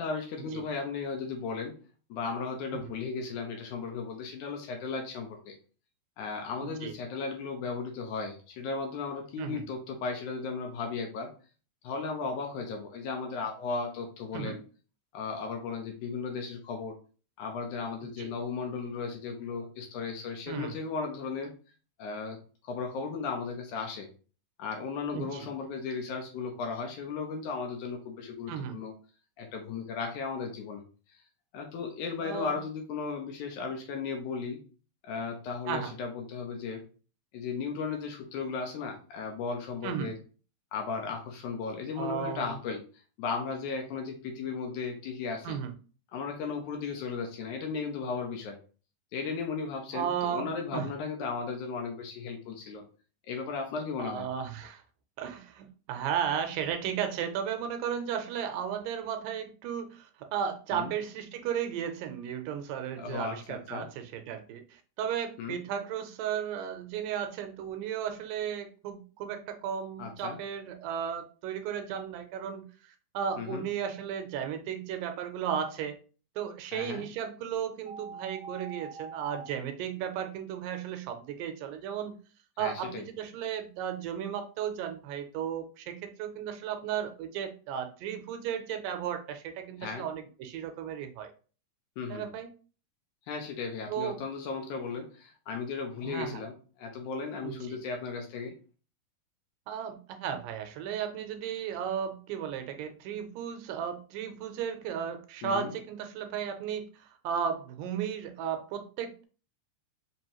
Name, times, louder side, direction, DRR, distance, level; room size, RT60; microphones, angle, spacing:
voice 1, 0.0-1.7 2.1-5.5 6.2-11.3 11.8-14.6 15.1-17.0 17.4-21.5 22.0-22.4 22.6-24.1 24.6-28.9 29.4-30.8 31.1-31.2 31.5-34.6 35.0-36.8 37.3-40.2 40.7-42.8 43.2-45.6 46.1-48.6 49.1-52.8 53.3-54.3 60.7-60.9 63.0-63.9 65.4-65.6 70.0-70.4 73.4-73.7 76.7-77.1 82.6-83.1 89.8-90.1 92.0-92.3 93.3-96.5 96.8-98.5 105.4-105.7, left 5 dB, 75° left, 3 dB, 2.0 m, -35 dB
voice 2, 6.6-6.9 9.4-9.6 14.3-14.6 18.0-18.3 20.5-20.7 25.1-25.5 28.5-28.8 32.2-32.6 35.7-35.9 39.8-40.1 42.0-42.6 45.4-45.7 49.9-50.5 50.7-50.9 54.0-54.8 55.2-76.0 76.4-82.1 82.6-91.3 92.1-92.5 93.9-94.2 96.0-96.4 97.4-97.8 99.7-109.2, right 8 dB, 80° right, 6 dB, 2.2 m, -35 dB
headset battery low, 77.8-79.5, right 5 dB, 60° right, 1.0 m, -43 dB
5.4 x 2.9 x 2.9 m, 0.37 s
omnidirectional pair, 4.0 m